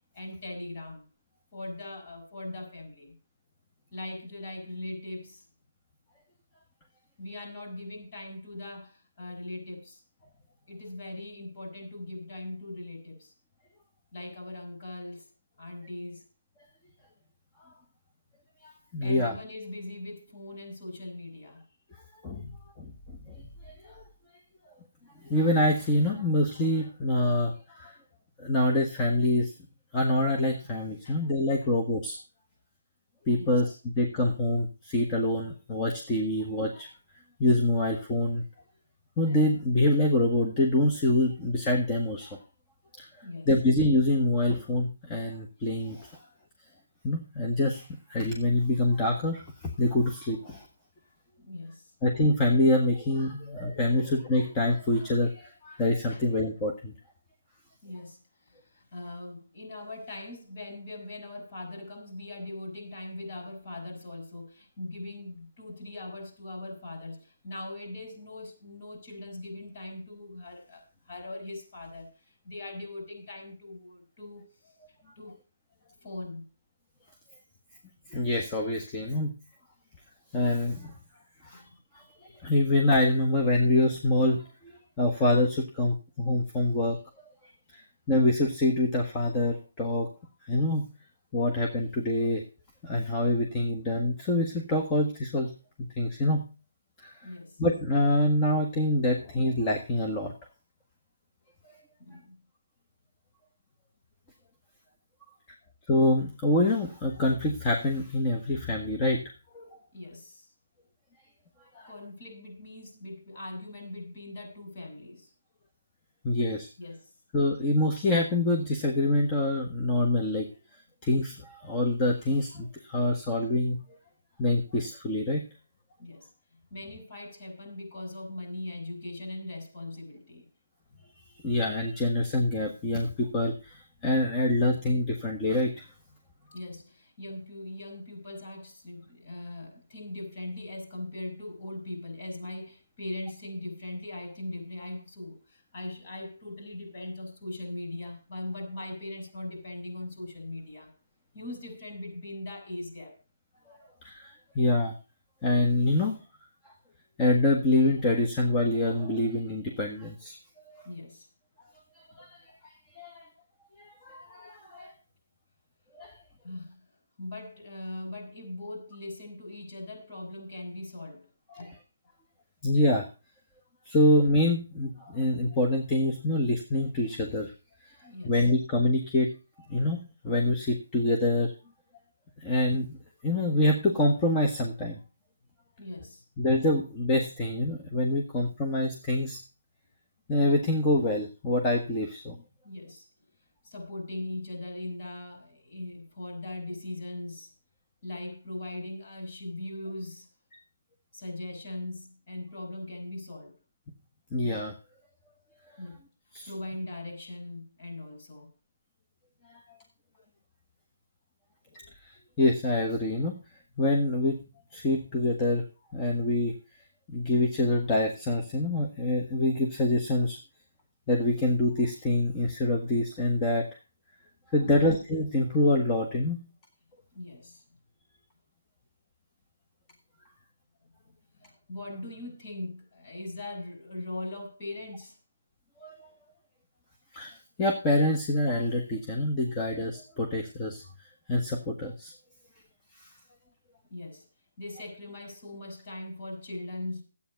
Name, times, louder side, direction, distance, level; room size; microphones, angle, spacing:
voice 1, 0.1-1.0 1.5-3.2 3.9-5.4 7.2-10.0 10.7-13.3 14.1-15.3 15.6-16.2 19.0-21.6 31.0-31.2 33.4-33.8 43.2-43.5 51.4-51.9 54.0-54.1 56.1-56.3 57.8-72.1 72.4-74.8 75.2-75.4 76.0-76.4 81.5-81.7 97.2-97.6 102.0-102.4 109.9-110.5 111.9-115.3 116.8-117.1 126.0-126.3 126.7-130.5 136.5-150.9 151.3-153.2 160.8-161.3 166.4-166.8 167.2-171.3 171.6-171.8 178.0-178.4 185.8-186.2 192.6-193.1 193.6-197.5 198.0-200.3 201.1-203.5 205.8-206.0 206.4-208.5 224.6-224.8 227.1-227.6 231.7-235.2 243.9-244.3 244.6-247.0, left 2 dB, 40° left, 5.7 m, -40 dB
voice 2, 18.6-19.3 22.2-24.0 25.2-28.0 28.4-29.5 29.9-32.2 33.3-36.9 37.4-38.4 39.2-42.4 43.0-43.1 43.4-46.2 47.0-49.4 49.8-50.7 52.0-56.9 78.1-79.3 80.3-80.9 81.4-81.6 81.9-82.0 82.4-87.0 87.7-87.8 88.1-90.1 90.4-90.9 91.3-92.4 92.8-95.5 96.0-96.4 97.0-97.3 97.6-100.3 105.9-109.6 111.7-111.9 116.2-116.7 117.3-120.5 121.0-123.8 124.4-125.4 131.4-135.9 153.7-154.9 155.4-156.2 157.2-160.4 160.7-160.8 162.2-163.2 163.8-164.9 166.0-166.1 172.6-173.1 173.8-177.5 177.8-177.9 178.2-179.3 179.7-180.0 180.2-181.5 182.4-183.0 183.2-185.0 186.4-189.4 190.3-192.4 204.3-204.7 206.3-206.5 211.7-213.3 213.8-214.4 214.7-215.6 215.9-216.5 217.1-220.4 221.1-223.7 224.5-226.4 235.8-236.1 237.1-240.8 241.3-242.1 243.0-243.1, left 1 dB, 20° left, 1.6 m, -26 dB
12.5 x 8.9 x 5.3 m
figure-of-eight pair, 145°, 0 cm